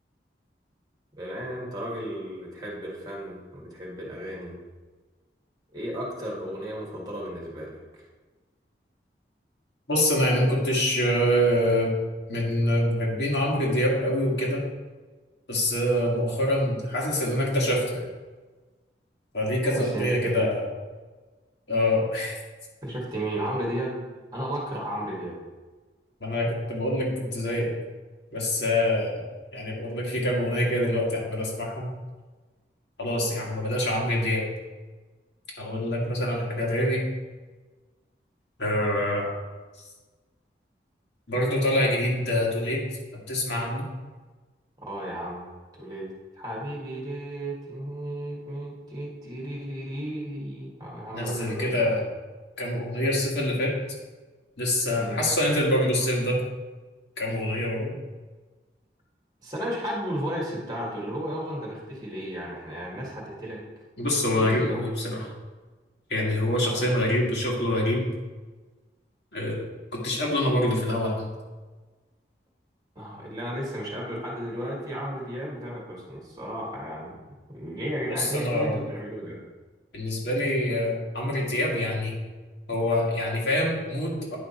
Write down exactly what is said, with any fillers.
بما ان انت راجل بتحب الفن وبتحب الاغاني، ايه اكتر اغنية مفضلة بالنسبة لك؟ بص، انا يعني ما كنتش آه، من محبين عمرو دياب قوي وكده. بس آه، مؤخرا حاسس ان انا اكتشفته يعني. عليه كذا اغنيه ماشي. كده. اه. اكتشفت مين؟ عمرو دياب؟ انا بكره عمرو دياب. انا كنت بقول لك كنت زيك. بس آه، يعني بقول لك في كام اغنيه كده دلوقتي عمال اسمعهم. خلاص يا عم بلاش عمرو دياب. اقول لك مثلا حاجه تاني. آه برضه طالع جديد، توليت بتسمع عنه؟ اه يا عم، توليت حبيبي ليه تنيت من تيتيريريري. اه يا عم، نزل اغنية جميلة. كده كام اغنيه الصيف اللي فات. لسه مم. حاسه ينزل برضه الصيف ده كام اغنيه برضه. بس انا مش حابه الفايبس بتاعته، اللي هو يابا انت مختفي ليه؟ يعني احنا يعني الناس هتقتلك. بص، هو غريب قوي بصراحة. يعني هو شخصيا غريب بشكل غريب. آه، كنتش قابله أنا برضه في الأول ده. اه، اللي انا لسه مش قابله لحد دلوقتي عمرو دياب وتامر حسني الصراحة يعني. ليه يا جدعان؟ بص، ليه ليه انتوا أنا بتعملوا كده؟ بالنسبة لي آه، عمرو دياب يعني هو يعني فاهم مود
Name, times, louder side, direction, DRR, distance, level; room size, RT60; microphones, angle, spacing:
voice 1, 1.2-4.6 5.7-8.0 19.6-20.1 22.8-24.0 24.3-25.4 44.8-45.5 45.8-51.9 54.9-55.2 59.4-63.6 64.3-64.8 66.7-66.9 73.0-77.2 77.5-79.4, equal, 20° right, -4 dB, 1.9 m, -34 dB
voice 2, 9.9-11.9 12.3-14.6 15.5-18.0 19.3-20.6 21.7-22.4 26.2-27.7 28.3-29.2 29.5-31.9 33.0-34.5 35.6-37.0 38.6-39.3 41.3-42.8 43.1-43.9 51.1-52.1 52.6-53.7 54.6-56.4 57.2-58.0 64.0-65.3 66.1-68.1 69.3-69.6 69.9-71.3 78.1-78.8 79.9-82.2 82.7-84.4, left 1 dB, 75° left, -3 dB, 1.9 m, -25 dB
9.9 x 5.0 x 4.3 m, 1.3 s
head